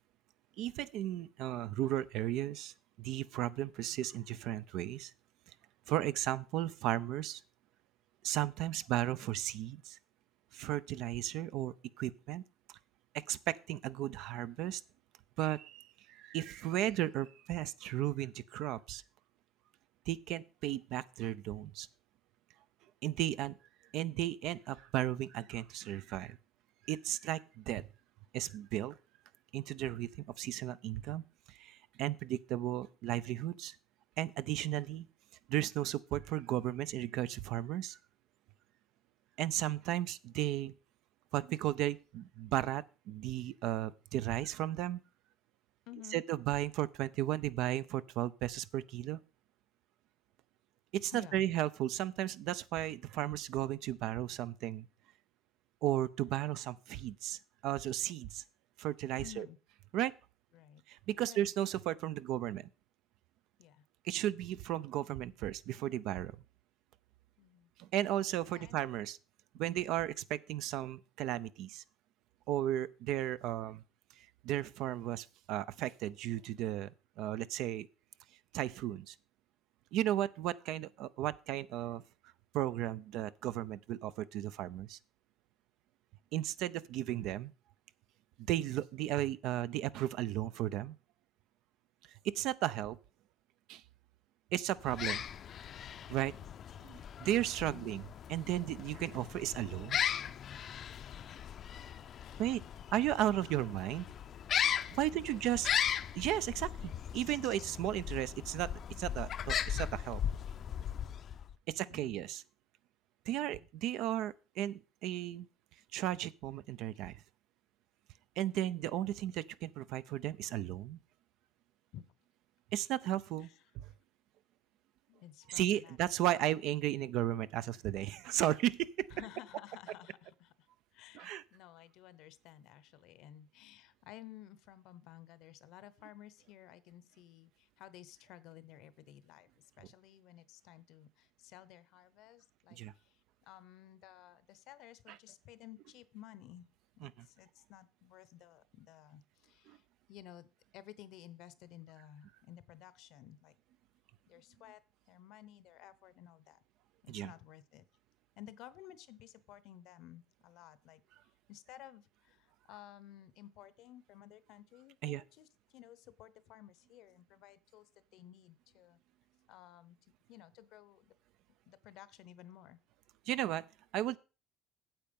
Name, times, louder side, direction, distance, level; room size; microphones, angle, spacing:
voice 1, 0.6-5.1 5.9-7.4 8.2-10.0 10.5-12.4 13.1-14.8 15.4-19.0 20.1-21.9 23.0-23.6 23.9-26.4 26.8-27.9 28.3-28.9 29.5-31.2 31.5-33.8 34.2-35.1 35.5-38.0 39.4-40.7 41.3-45.0 46.1-49.2 50.9-54.9 55.8-58.4 58.8-59.5 59.9-60.1 60.9-62.7 64.0-66.3 67.8-69.2 69.5-71.8 72.5-73.8 74.4-77.9 78.5-79.1 79.9-82.0 82.5-85.0 86.3-87.5 88.5-91.0 92.2-93.0 93.7-93.8 94.5-95.2 96.1-96.3 96.8-98.0 98.3-100.0 102.4-102.6 102.9-104.1 104.9-105.7 106.1-108.7 109.0-110.2 111.7-112.4 113.3-115.5 115.9-117.2 118.4-121.0 122.7-123.5 125.5-129.1 131.1-131.4 142.8-142.9 147.0-147.1 149.7-149.8 157.1-157.3 165.0-165.2 173.3-173.6 173.9-174.2, right 13 dB, 70° right, 0.5 m, -35 dB
voice 2, 45.9-46.2 51.1-51.4 59.2-59.6 60.5-60.8 61.2-61.5 63.6-63.8 65.3-65.5 67.4-67.7 68.5-68.8 96.3-96.6 97.6-97.9 101.0-101.7 102.1-102.8 103.2-103.8 104.9-105.9 111.9-112.3 113.4-113.7 121.9-122.1 123.4-123.9 125.1-126.0 129.1-146.7 147.0-150.5 150.7-153.5 154.3-154.8 155.1-156.6 157.0-157.8 158.4-161.0 161.5-169.0 169.5-170.0 170.3-171.1 171.7-172.8, left 13 dB, 75° left, 0.8 m, -55 dB
sound 1, 94.8-111.5, left 9 dB, 45° left, 0.5 m, -38 dB
8.9 x 7.7 x 5.3 m
cardioid pair, 115°, 0 cm